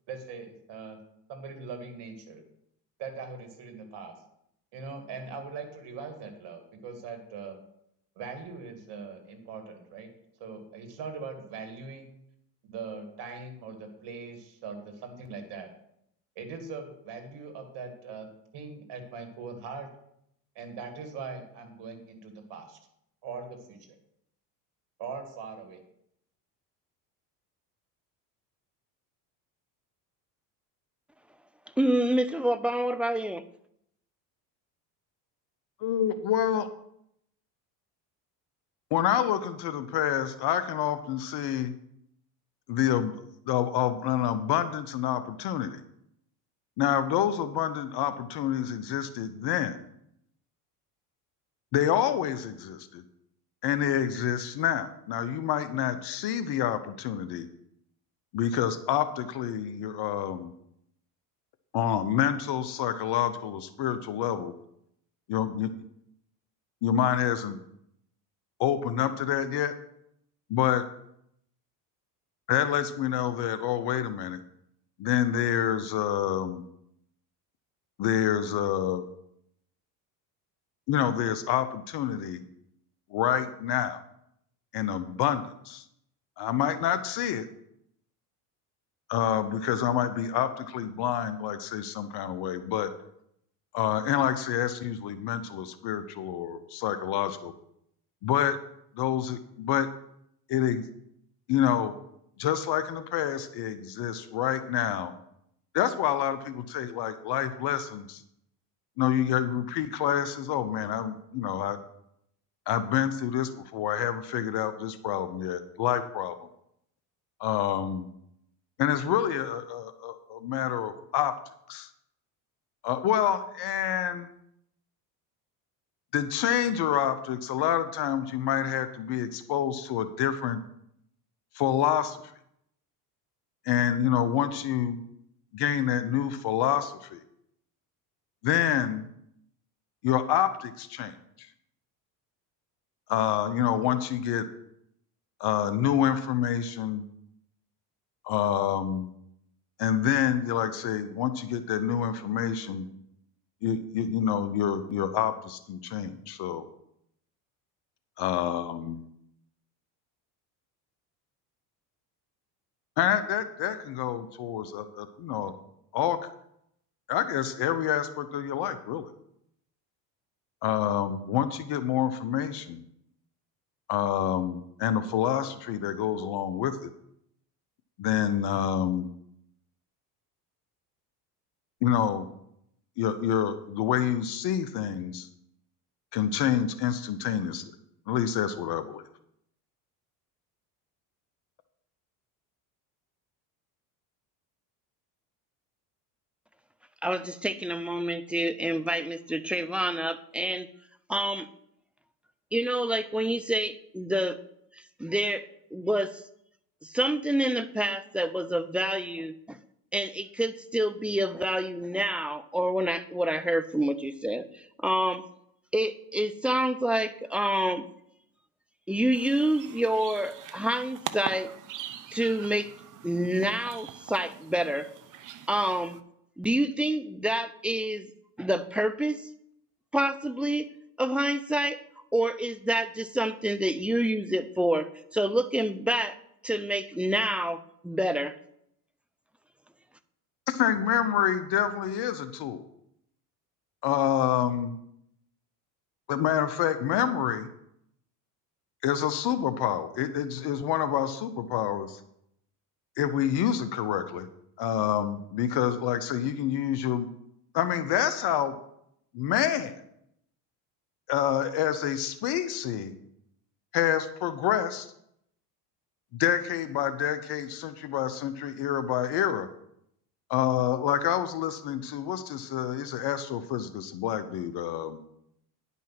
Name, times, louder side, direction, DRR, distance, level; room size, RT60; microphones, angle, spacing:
voice 1, 0.1-1.0 1.3-2.4 3.0-4.1 4.7-7.6 8.2-10.1 10.4-12.1 12.6-15.7 16.4-18.3 18.5-19.9 20.6-22.8 23.2-24.0 25.0-25.8, right 5 dB, 55° right, 5 dB, 2.5 m, -41 dB
voice 2, 31.8-33.4 197.0-200.7 201.1-201.5 202.5-204.4 205.0-205.4 205.7-206.2 206.8-209.6 209.9-215.2 215.7-217.8 218.9-221.5 222.1-222.7 223.0-224.9 225.5-226.0 226.4-228.1 228.4-229.3 229.9-230.7 231.0-231.8 232.1-236.2 236.4-238.3, right 1 dB, 5° right, 11 dB, 0.4 m, -28 dB
voice 3, 35.8-36.7 38.9-41.7 42.7-43.1 43.5-45.8 46.8-49.9 51.7-53.0 53.6-57.5 58.3-60.5 61.7-64.5 65.3-65.7 66.8-67.6 68.6-69.7 70.5-70.8 72.5-74.4 75.0-76.6 78.0-79.1 80.9-82.4 83.1-84.0 84.7-85.8 86.4-87.5 89.1-92.9 93.7-97.5 98.2-98.6 98.9-99.9 100.5-100.9 101.5-101.9 102.4-105.1 105.7-108.2 109.0-111.8 112.7-116.3 117.4-118.1 118.8-121.3 121.7-121.9 122.8-124.3 126.1-130.6 131.5-132.2 133.7-135.0 135.5-137.2 138.4-139.1 140.0-141.1 143.1-144.4 145.4-147.1 148.2-149.1 149.8-152.9 153.6-156.6 158.2-159.0 163.0-165.5 165.9-166.2 167.1-169.1 170.6-172.8 173.9-176.9 178.0-179.1 181.8-182.2 183.0-185.3 186.1-187.6 188.1-189.0 240.5-242.6 243.8-244.8 246.1-247.5 248.8-252.0 253.0-254.3 254.6-257.1 257.5-258.6 259.1-259.8 261.1-263.0 263.7-264.9 266.1-269.5 270.3-275.0, left 10 dB, 55° left, 12 dB, 0.9 m, -27 dB
sound 1, 219.1-226.0, right 10 dB, 40° right, 0.7 m, -42 dB
10.5 x 5.6 x 6.0 m, 0.74 s
hypercardioid pair, 80°, 49 cm